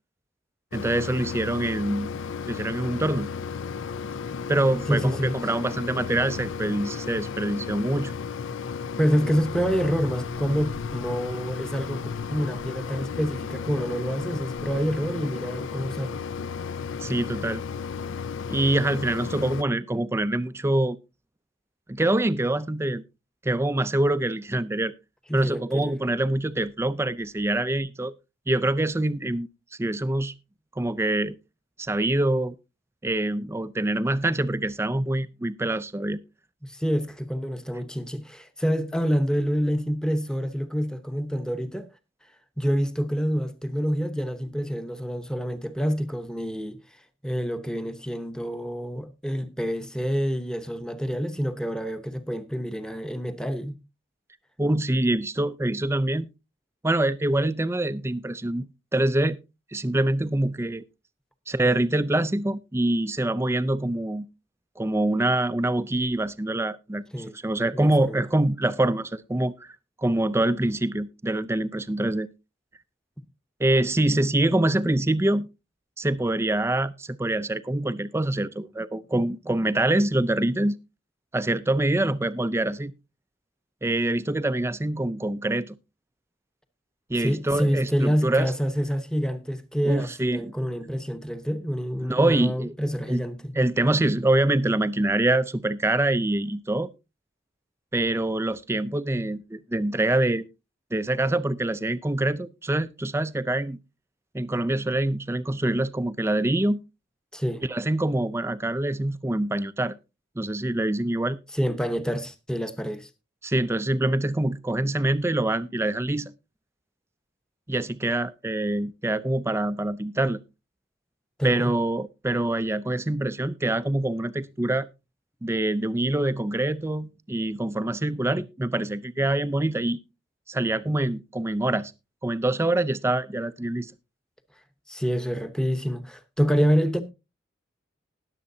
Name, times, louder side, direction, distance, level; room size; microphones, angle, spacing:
Mechanisms, 0.7-19.6, left 6 dB, 80° left, 0.5 m, -34 dB
voice 1, 0.7-2.1 2.5-3.3 4.5-8.2 17.0-17.6 18.5-21.0 21.9-23.0 23.4-24.9 25.3-28.1 28.5-29.5 29.8-30.3 30.8-31.4 31.8-32.6 33.0-36.2 54.6-56.3 56.8-58.7 58.9-59.4 59.7-60.8 61.5-64.3 64.8-67.0 67.4-69.7 70.0-72.3 73.6-75.5 76.0-80.8 81.3-82.9 83.8-85.8 87.1-88.5 89.8-90.5 92.0-92.7 93.1-93.2 93.6-96.9 97.9-100.4 100.9-103.8 104.3-106.8 107.7-110.0 110.4-111.4 113.4-116.3 117.7-120.4 121.4-124.9 125.4-130.0 130.5-131.9 132.2-133.9, right 1 dB, 15° right, 0.5 m, -25 dB
voice 2, 4.9-5.3 9.0-16.2 25.3-26.0 36.6-41.9 42.6-46.8 47.2-53.7 67.1-67.3 67.7-68.2 87.2-93.5 107.3-107.6 111.5-113.1 121.4-121.7 134.9-137.0, equal, 5° left, 0.9 m, -27 dB
20.0 x 7.4 x 2.7 m
head